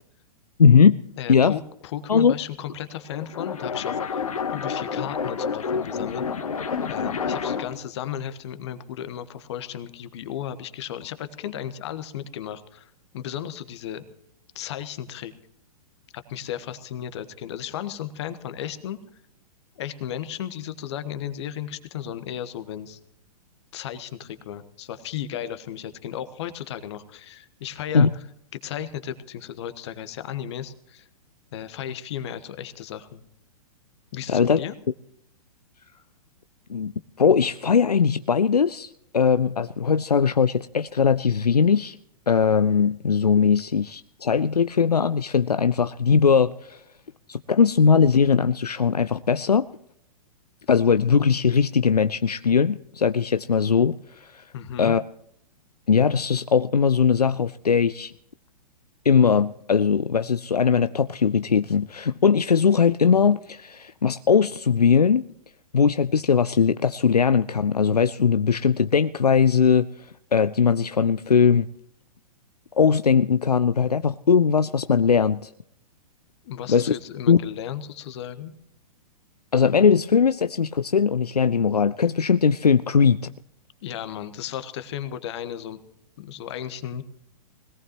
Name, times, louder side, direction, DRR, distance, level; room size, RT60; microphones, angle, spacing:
voice 1, 0.6-1.0 1.3-1.5 2.1-2.3 27.9-28.1 34.3-34.6 36.7-36.9 37.2-42.0 42.3-46.8 47.3-49.7 50.7-54.4 54.8-55.0 55.9-58.1 59.1-65.2 65.7-69.9 70.3-71.7 72.8-75.5 76.7-76.9 77.3-77.4 79.5-83.3, left 6 dB, 80° left, 13 dB, 0.5 m, -20 dB
voice 2, 1.2-6.2 6.9-14.0 14.5-15.3 16.1-19.0 19.8-23.0 23.7-28.1 28.5-31.1 31.5-33.2 34.1-34.7 54.5-54.9 76.4-78.5 83.8-85.8 86.2-87.0, left 10 dB, 45° left, 12 dB, 1.3 m, -34 dB
sound 1, 2.9-7.8, left 6 dB, 65° left, 1.5 m, -29 dB
21.0 x 17.5 x 3.0 m, 0.74 s
figure-of-eight pair, 110°, 20 cm